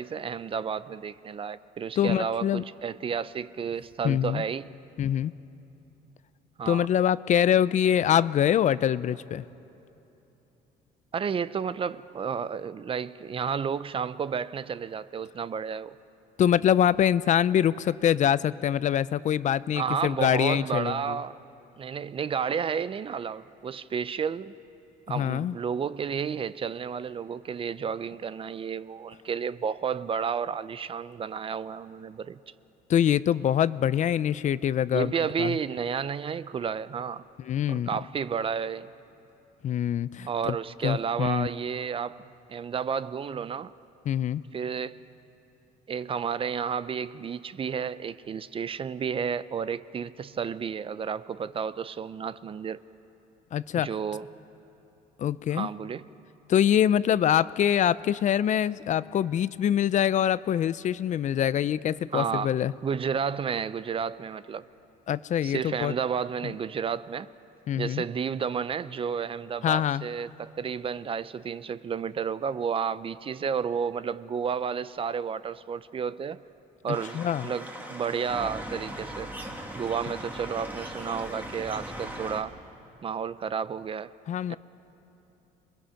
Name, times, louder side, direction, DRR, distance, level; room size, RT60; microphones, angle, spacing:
voice 1, 0.0-4.7 6.6-6.9 11.1-15.9 19.7-21.4 21.8-24.6 25.1-32.4 34.9-37.2 37.7-38.9 40.3-43.7 44.5-45.0 45.9-52.8 53.7-54.3 55.5-56.1 62.1-62.5 62.8-64.6 65.4-67.3 67.8-76.4 76.8-79.3 79.7-82.5 83.0-84.1 84.5-84.6, right 6 dB, 35° right, 16 dB, 0.5 m, -31 dB
voice 2, 2.0-2.6 4.0-4.4 5.0-5.3 6.7-9.4 16.4-21.2 25.1-25.6 32.9-35.1 35.4-35.6 37.5-37.9 39.6-40.6 40.8-41.5 44.1-44.4 53.5-53.9 55.2-55.7 56.5-62.7 65.1-65.9 67.7-68.0 69.6-70.0 77.1-77.5 84.3-84.6, left 10 dB, 45° left, 17 dB, 0.5 m, -24 dB
sound 1, 76.9-82.4, right 1 dB, 10° right, 2.1 m, -39 dB
27.0 x 20.5 x 5.8 m, 3.0 s
cardioid pair, 110°, 17 cm